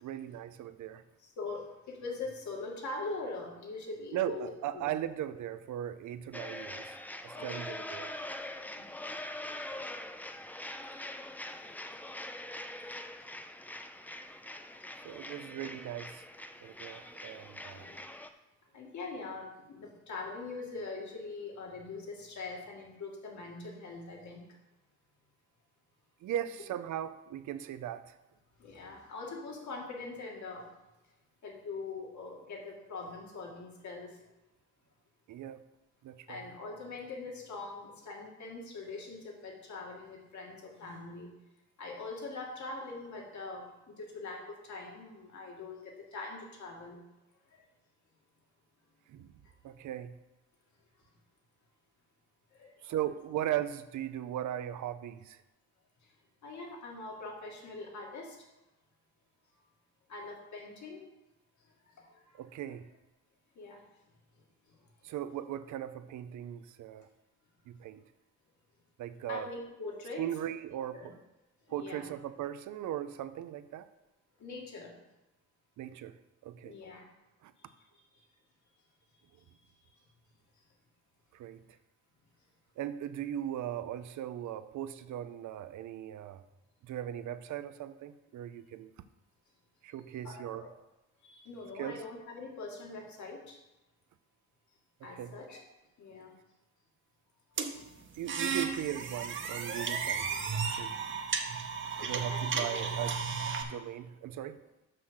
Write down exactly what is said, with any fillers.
Really nice over there. So it was a solo travel or uh, usually you No, go with I, I I group? lived over there for eight or nine years. I studied over there. So it was really nice over there. And um, And yeah, yeah, the traveling use uh, usually uh, reduces stress and improves the mental health, I think. yes, somehow we can say that. Yeah, also boost confidence and uh, help you uh, get the problem solving skills Yeah, that's right. and also maintain the strong, strengthens relationship with traveling with friends or family. I also love traveling, but uh, due to lack of time, I don't get the time to travel. Okay. So what else do you do? What are your hobbies? Uh, yeah, I'm a professional artist. I love painting. Okay. Yeah. So what what kind of a paintings uh, you paint? Like I uh, make portraits. scenery or po- portraits of Yeah. a person or something like that? Nature. Nature. Okay. Yeah. Great. And uh, do you uh, also uh, post it on uh, any? Uh, do you have any website or something where you can showcase your No, no, I skills? don't have any personal website as Okay. such. Yeah. You you can create one on Google site. So you don't have to buy a domain. I'm sorry.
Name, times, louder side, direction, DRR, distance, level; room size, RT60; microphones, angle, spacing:
voice 1, 0.0-1.0 4.1-7.0 7.2-8.2 15.0-16.2 16.6-17.9 26.2-28.2 35.3-35.6 36.0-36.4 49.1-50.2 52.8-55.4 62.3-62.9 65.0-67.1 67.7-68.0 69.0-69.5 70.2-71.1 71.7-73.9 75.8-76.8 77.4-77.5 81.3-81.6 82.8-86.4 86.8-88.9 89.8-90.7 91.7-92.0 95.0-95.4 98.2-100.9 102.0-103.2 103.6-104.6, right 11 dB, 75° right, 13 dB, 0.6 m, -38 dB
voice 2, 1.2-4.9 7.3-7.8 8.6-9.1 10.3-10.4 12.6-13.3 14.0-15.1 17.0-17.1 17.7-18.0 18.7-24.5 28.6-30.7 31.4-34.2 36.3-41.3 41.8-47.0 47.5-47.7 52.5-52.9 56.4-58.4 59.5-59.6 60.1-61.0 61.6-62.4 63.6-63.9 64.7-65.1 69.3-70.2 70.9-71.1 71.7-72.1 74.4-74.9 76.6-77.1 77.6-77.7 78.1-78.3 79.4-79.5 90.2-90.7 91.2-93.6 95.0-95.6 96.0-96.3 97.5-97.9 102.0-102.4 102.7-102.9, left 3 dB, 70° left, -1 dB, 2.1 m, -43 dB
sound 1, 6.3-18.3, left 1 dB, 5° left, 0.4 m, -43 dB
sound 2, 97.6-103.6, right 6 dB, 40° right, 0.9 m, -34 dB
6.3 x 6.0 x 6.4 m, 1.0 s
cardioid pair, 145°, 30 cm